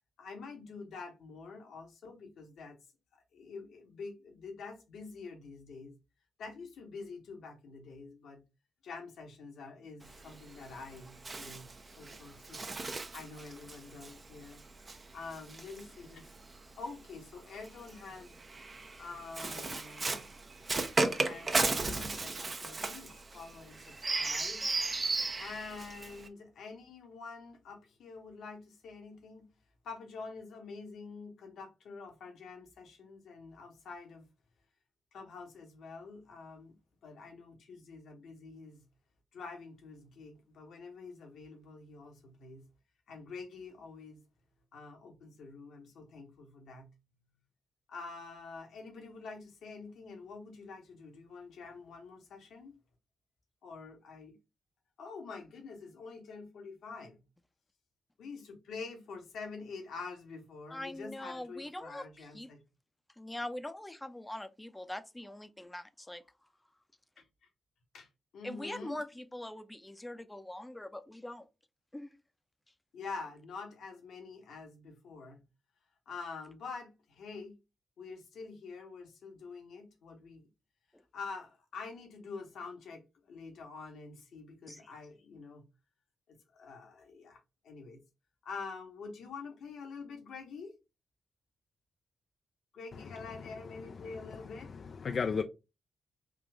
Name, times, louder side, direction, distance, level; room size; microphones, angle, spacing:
voice 1, 0.2-2.8 3.1-6.0 6.4-8.4 8.8-11.7 12.0-14.6 15.1-16.3 16.8-18.4 19.0-20.1 21.1-24.6 25.4-29.5 29.8-34.3 35.1-36.8 37.0-38.9 39.3-42.7 43.1-44.2 44.7-46.9 47.9-52.8 53.6-54.4 55.0-57.2 58.2-62.6 67.2-67.3 67.9-68.1 68.3-69.0 72.9-75.4 76.1-77.6 78.0-80.5 81.1-85.7 86.3-88.0 88.4-90.7 92.7-94.8, left 4 dB, 75° left, 1.0 m, -47 dB
Bird, 10.0-16.6 17.5-26.3, right 3 dB, 40° right, 0.7 m, -36 dB
voice 2, 60.7-62.0 62.3-62.5 63.2-66.2 68.4-71.4 71.9-72.1 84.7-84.8, left 1 dB, 15° left, 0.6 m, -42 dB
voice 3, 93.8-95.4, left 5 dB, 60° left, 0.3 m, -36 dB
3.6 x 2.5 x 3.3 m
hypercardioid pair, 40°, 0 cm